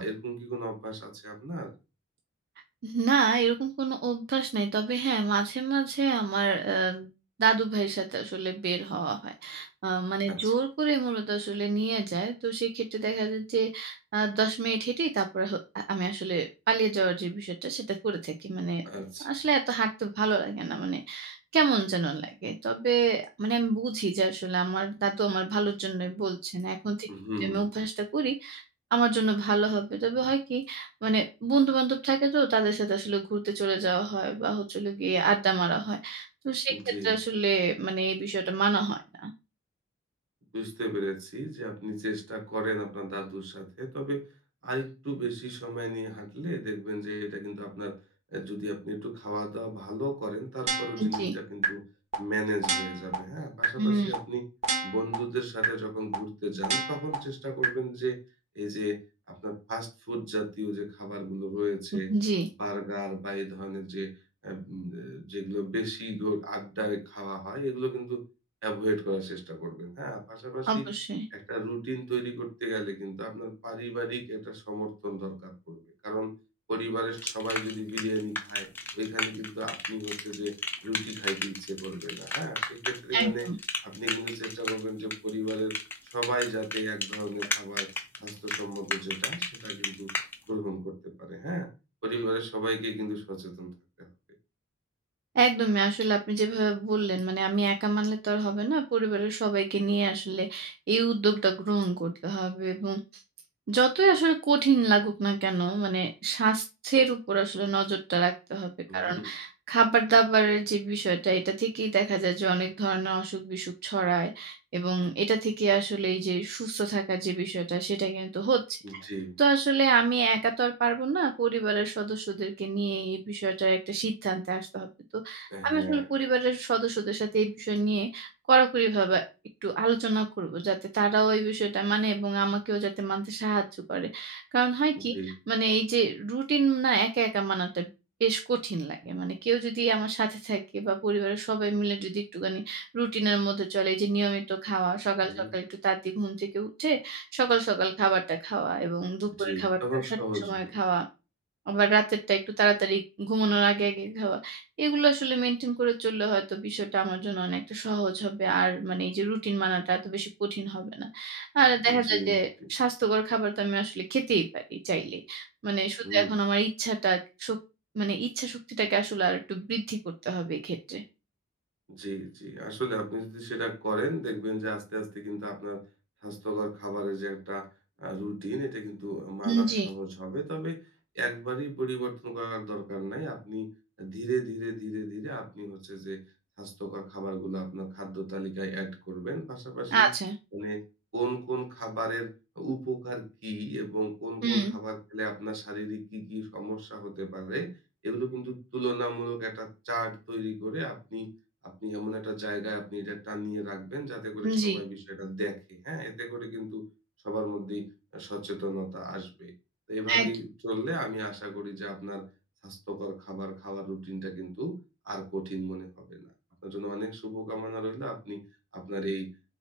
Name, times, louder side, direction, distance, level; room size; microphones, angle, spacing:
voice 1, 0.0-1.7 10.3-10.5 18.8-19.3 27.1-27.7 36.7-37.2 40.5-44.2 44.6-48.0 48.3-51.8 52.2-54.4 54.8-58.2 58.5-59.0 59.3-62.2 62.6-64.2 64.4-68.2 68.6-70.9 71.3-76.3 76.7-78.7 78.9-80.6 80.8-83.5 83.8-85.8 86.1-87.9 88.2-90.1 90.5-91.7 92.0-94.1 108.9-109.3 118.8-119.4 125.5-126.0 135.0-135.4 145.2-145.5 149.4-150.7 161.8-162.4 166.0-166.3 171.9-175.8 176.2-177.7 178.0-180.8 181.1-183.7 184.0-186.3 186.6-190.1 190.5-190.8 191.1-197.8 198.0-201.3 201.6-206.8 207.2-209.5 209.9-212.3 212.6-214.8 215.0-216.3 216.6-218.4 218.7-219.4, right 1 dB, 70° right, 1.3 m, -34 dB
voice 2, 2.8-7.1 7.4-18.8 19.2-27.1 27.4-28.6 28.9-36.7 37.0-39.3 51.0-51.3 53.8-54.1 62.1-62.5 70.7-71.2 83.1-83.6 95.4-103.0 103.7-119.0 119.4-124.9 125.2-129.2 129.6-135.1 135.5-137.9 138.2-150.1 150.4-151.1 151.7-167.6 168.0-171.0 179.4-179.9 189.9-190.4 194.4-194.7 204.4-204.8 210.1-210.3, right 5 dB, 50° right, 0.4 m, -27 dB
sound 1, 50.7-51.1 51.6-51.7 52.1-52.2 52.6-53.1 53.6-53.7 54.1-54.2 54.6-55.1 55.6-55.7 56.1-56.2 56.6-57.1 57.6-57.7, right 4 dB, 35° right, 1.1 m, -28 dB
sound 2, 77.2-90.4, left 2 dB, 10° left, 0.4 m, -34 dB
4.1 x 2.9 x 4.1 m
head